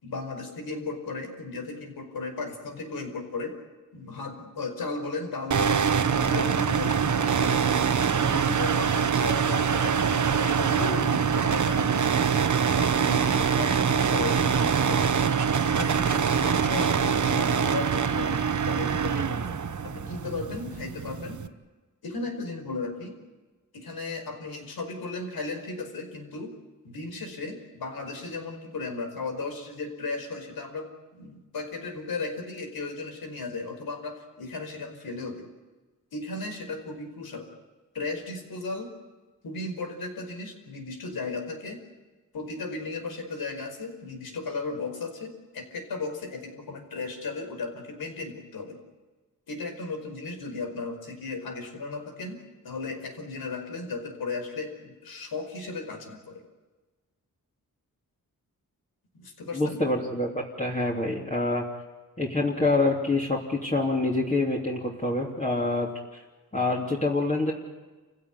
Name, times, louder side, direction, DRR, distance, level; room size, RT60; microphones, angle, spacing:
voice 1, 0.0-3.5 3.9-7.8 8.2-12.3 12.6-15.3 15.7-19.5 19.8-21.4 22.0-23.2 23.7-26.5 26.8-30.9 31.1-35.5 36.1-37.5 37.9-38.9 39.4-41.8 42.3-48.8 49.5-52.4 52.6-56.4 59.1-59.8, left 3 dB, 85° left, 5 dB, 5.2 m, -35 dB
sound 1, 5.5-21.5, right 6 dB, 55° right, 1.2 m, -24 dB
voice 2, 59.5-61.6 62.2-65.9 66.1-66.2 66.5-67.5, left 2 dB, 20° left, -3 dB, 3.2 m, -26 dB
29.0 x 16.5 x 9.6 m, 1.2 s
wide cardioid pair, 110°, 35 cm